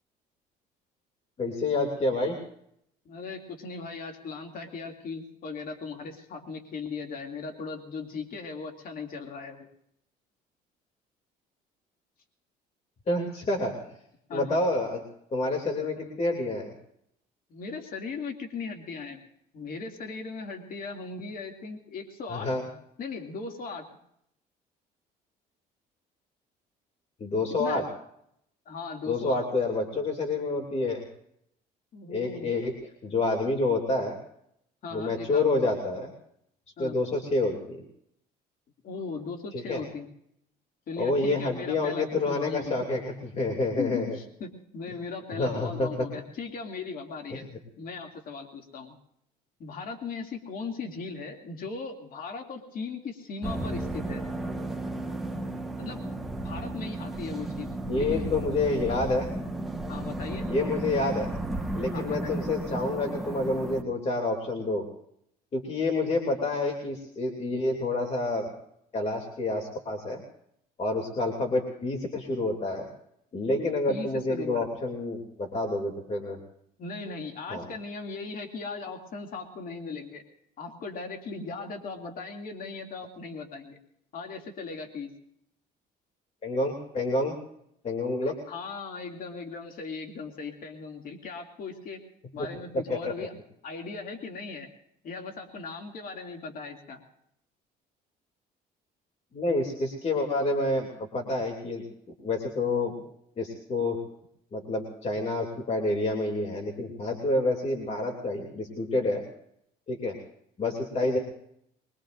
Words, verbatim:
कैसे याद किया भाई? अरे कुछ नहीं भाई, आज प्लान था कि यार क्विज वगैरह तुम्हारे साथ में खेल लिया जाए। मेरा थोड़ा जो जीके है वो अच्छा नहीं चल रहा है अभी। अच्छा, हाँ हाँ। बताओ। तुम्हारे शरीर में कितनी हड्डियां हैं? मेरे शरीर में कितनी हड्डियां हैं? मेरे शरीर में हड्डियां होंगी आई थिंक एक सौ आठ। हाँ। नहीं नहीं, दो सौ आठ। दो सौ कितना है? आठ हाँ, दो सौ आठ। दो सौ आठ तो यार बच्चों के शरीर में होती है। एक ओ। एक जो आदमी जो होता है, हाँ जो हाँ, एक मैच्योर हो आदमी। जाता है, उसमें हाँ। दो सौ छह होती है। ओ, दो सौ ठीक छह है। होती है। और चलिए वो ये ठीक है, मेरा हड्डियां पहला वड्डियां क्वेश्चन तुड़वाने का सही। शौक है क्या तुम्हें? नहीं, मेरा पहला सवाल रॉन्ग हो गया। ठीक है, अब मेरी बारी है। मैं आपसे सवाल पूछता हूँ। भारत में ऐसी कौन सी झील है जो भारत और चीन की सीमा पर स्थित है? मतलब भारत में ही आती है वो झील, ये लेकिन। तो मुझे याद है। हाँ, बताइए। ये मुझे याद है, हाँ, लेकिन मैं बताइए। तुमसे चाहूंगा कि तुम अगर मुझे दो चार ऑप्शन दो, क्योंकि ये मुझे पता है कि इस- ये थोड़ा सा कैलाश के आसपास है और उसका अल्फाबेट बी से शुरू होता है। लेकिन अगर बी तुम से मुझे शुरू एक दो होता है? ऑप्शन बता दोगे तो फिर। नहीं नहीं, आज का हाँ। नियम यही है कि आज ऑप्शंस आपको नहीं मिलेंगे। आपको डायरेक्टली याद है तो आप बताएंगे, नहीं है तो आप नहीं बताएंगे। आज ऐसे चलेगा क्विज। पेंगोंग पेंगोंग पेंगोंग हाँ लेक। हाँ, एकदम एकदम सही, एकदम सही, पेंगोंग झील। क्या आपको इसके बारे में कुछ और भी आइडिया है कि नहीं है? या बस आपको नाम के बारे में ही पता है इसका? नहीं, इस, इसके बारे में पता है कि वैसे तो इसको मतलब चाइना ऑक्यूपाइड एरिया में ये है, लेकिन है तो वैसे ये भारत का ही डिस्प्यूटेड है। ठीक है। बस इतना ही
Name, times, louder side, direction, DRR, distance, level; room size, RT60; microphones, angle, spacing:
voice 1, 1.4-2.4 13.1-13.7 14.3-15.0 15.3-16.7 22.3-22.7 27.2-27.8 29.1-31.0 32.1-32.7 33.0-34.1 34.9-36.1 36.8-37.8 39.5-39.8 41.0-44.2 45.3-45.9 47.3-47.4 57.9-59.3 60.5-61.3 61.7-64.8 65.5-68.5 68.9-70.2 70.8-72.9 73.3-76.4 77.5-77.7 86.4-87.3 87.8-88.3 92.7-93.0 99.3-101.8 102.2-102.9 103.4-104.0 104.5-109.2 109.9-110.2 110.6-111.2, left 2 dB, 40° left, 2 dB, 2.7 m, -28 dB
voice 2, 3.1-9.7 14.3-14.6 17.5-19.2 19.5-22.5 23.0-23.8 27.6-27.8 28.7-29.5 31.9-32.5 34.8-35.5 36.8-37.0 38.8-40.1 40.9-42.8 43.7-47.5 47.8-48.9 49.6-54.2 55.8-56.2 56.4-58.4 58.9-59.0 59.9-60.5 61.9-62.4 73.5-74.7 76.8-80.2 80.6-83.8 84.1-85.1 88.2-92.0 92.3-93.3 93.6-94.7 95.0-97.0 111.0-111.1, left 4 dB, 55° left, 3 dB, 2.5 m, -38 dB
sound 1, 53.4-63.8, right 1 dB, ahead, 1.4 m, -34 dB
23.0 x 22.0 x 2.6 m, 0.73 s
cardioid pair, 110°, 17 cm